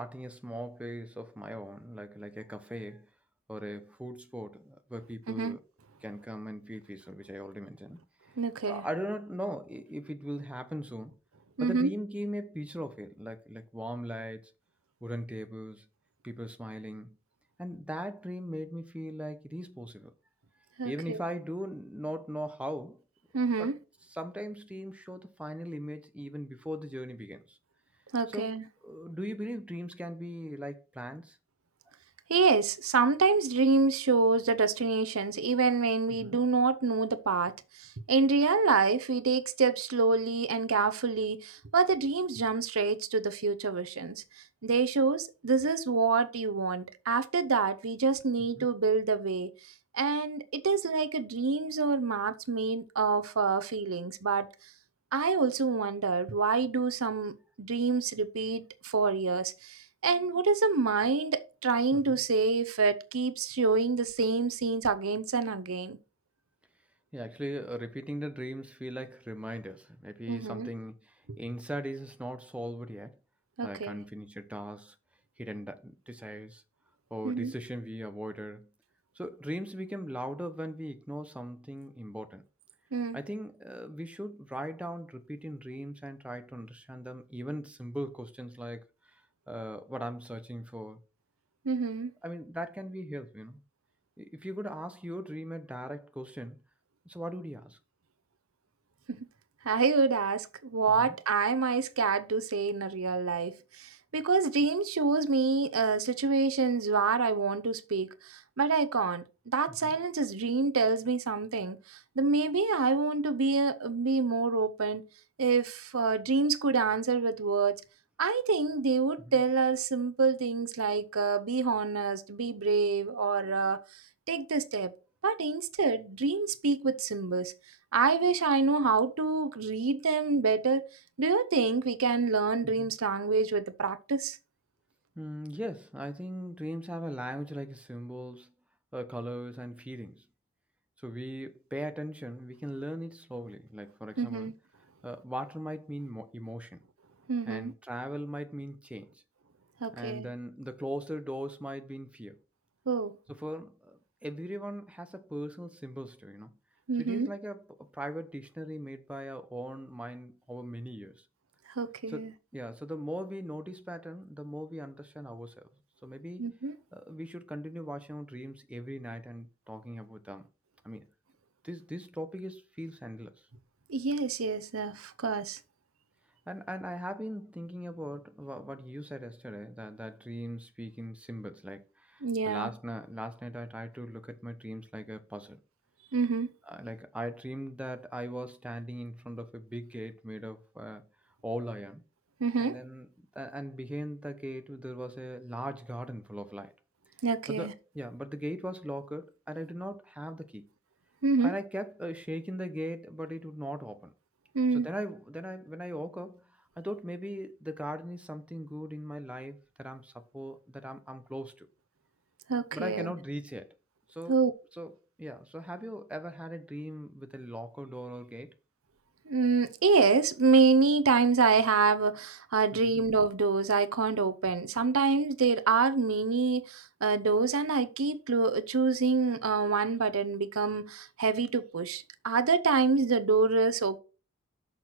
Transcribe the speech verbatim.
starting a small place of my own, like like a cafe or a food spot where people Mm-hmm. can come and feel peaceful, which I already mentioned. So Okay. I do not know i- if it will happen soon, but the Mm-hmm. dream gave me a picture of it, like like warm lights, wooden tables, people smiling, and that dream made me feel like it is possible, even if Okay. I do not know how. But Mm-hmm. sometimes dreams show the final image even before the journey begins. So, Okay. uh, do you believe dreams can be like plans? Yes, sometimes dreams shows the destinations even when we do Hmm. not know the path. In real life, we take steps slowly and carefully, while the dreams jump straight to the future visions. They shows this is what you want. After that, we just need to build the way. And it is like a dreams or maps made of uh, feelings. But I also wondered why do some dreams repeat for years? And what is the mind trying to Hmm. say if it keeps showing the same scenes again and again? Yeah, actually, uh, repeating the dreams feel like reminders. Maybe Mm-hmm. something inside is not solved yet, like Okay. unfinished tasks, hidden de- desires, or Mm-hmm. decision we avoided. So dreams become louder when we ignore something important. I Mm. think uh, we should write down repeating dreams and try to understand them. Even simple questions like uh, what I'm searching for. Mm-hmm. I mean, that can be help, you know. If you could ask your dream a direct question, so what would you ask? I would ask, what Hmm. am I scared to say in a real life? Because dreams shows me uh, situations where I want to speak, but I can't. That Hmm. silence is dream tells me something. The maybe I want to be a, be more open. If uh, dreams could answer with words, I think they would Hmm. tell us simple things like uh, be honest, be brave, or uh, take the step. But instead, dreams speak with symbols. I wish I know how to read them better. Do you think we can learn Hmm. dreams language with the practice? Mm, yes, I think dreams have a language like symbols, uh, colors, and feelings. So we pay attention, we can learn it slowly. Like for example, Mm-hmm. uh, water might mean mo- emotion, Mm-hmm. and travel might mean change, and Okay. then the closer doors might mean fear. Oh. So for uh, everyone has a personal symbols too, you know. So it is Mm-hmm. like a, p- a private dictionary made by our own mind over many years. So Okay. yeah, so the more we notice pattern, the more we understand ourselves. So maybe Mm-hmm. uh, we should continue watching our dreams every night and talking about them. I mean, this this topic is feels endless. Yes, yes, of course. And and I have been thinking about what, what you said yesterday, that that dreams speak in symbols. Like Yeah. last night, last night I tried to look at my dreams like a puzzle. Mm-hmm. Uh, like I dreamed that I was standing in front of a big gate made of uh, all iron, and Mm-hmm. then th- and behind the gate there was a large garden full of light. But the Okay. yeah, but the gate was locked, and I did not have the key. And I Mm-hmm. kept uh, shaking the gate, but it would not open. So then Mm. I then I when I woke up, I thought maybe the garden is something good in my life that I'm suppo that I'm I'm close to, but I Okay. cannot reach it. So Oh. so yeah. So have you ever had a dream with a locker door or gate? Mm, yes, many times I have uh, dreamed Hmm. of doors I can't open. Sometimes there are many uh, doors and I keep clo- choosing uh, one button become heavy to push. Other times the door is open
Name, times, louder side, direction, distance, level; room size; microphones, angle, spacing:
voice 1, 0.0-3.1 3.5-5.6 6.0-8.0 8.7-11.1 11.6-14.5 15.0-15.9 16.2-17.2 17.6-20.1 20.8-23.0 23.6-23.7 24.1-27.6 28.3-28.6 28.8-31.4 36.2-36.4 48.6-48.7 61.9-62.2 67.1-73.2 73.6-74.9 75.4-76.6 77.1-78.7 79.1-82.4 83.1-88.8 89.5-91.0 92.2-93.6 94.2-96.6 97.0-97.8 101.0-101.2 109.8-109.9 119.2-119.3 132.6-132.9 135.2-138.5 138.9-140.2 141.0-144.5 145.0-146.8 147.5-149.2 149.9-152.4 153.3-156.6 157.0-161.2 162.1-162.2 162.5-165.7 166.0-166.6 166.9-170.4 170.8-171.0 171.6-173.3 176.5-185.6 186.7-191.0 191.4-192.0 192.6-196.7 197.5-200.7 201.4-204.1 204.7-211.7 212.7-213.7 214.1-214.4 214.7-214.9 215.2-218.5 222.8-223.0, equal, 5° right, 0.9 m, -40 dB
voice 2, 8.4-8.9 11.6-11.9 20.8-21.2 23.3-23.8 28.1-28.6 32.3-44.2 44.6-54.5 55.1-66.0 70.3-70.7 71.3-71.4 73.6-74.0 77.2-77.5 82.9-83.2 91.6-92.1 99.1-99.2 99.6-115.0 115.4-117.8 118.2-123.8 124.3-124.9 125.2-127.5 127.9-130.8 131.2-134.4 144.2-144.5 147.3-147.7 149.8-150.3 152.9-153.2 156.9-157.3 161.8-162.3 166.4-166.7 173.9-175.6 182.2-182.7 186.1-186.5 192.4-192.8 197.2-197.7 201.2-201.6 204.5-204.9 212.5-213.1 214.3-214.5 219.3-234.0, right 4 dB, 85° right, 0.8 m, -27 dB
6.5 x 6.3 x 5.9 m
head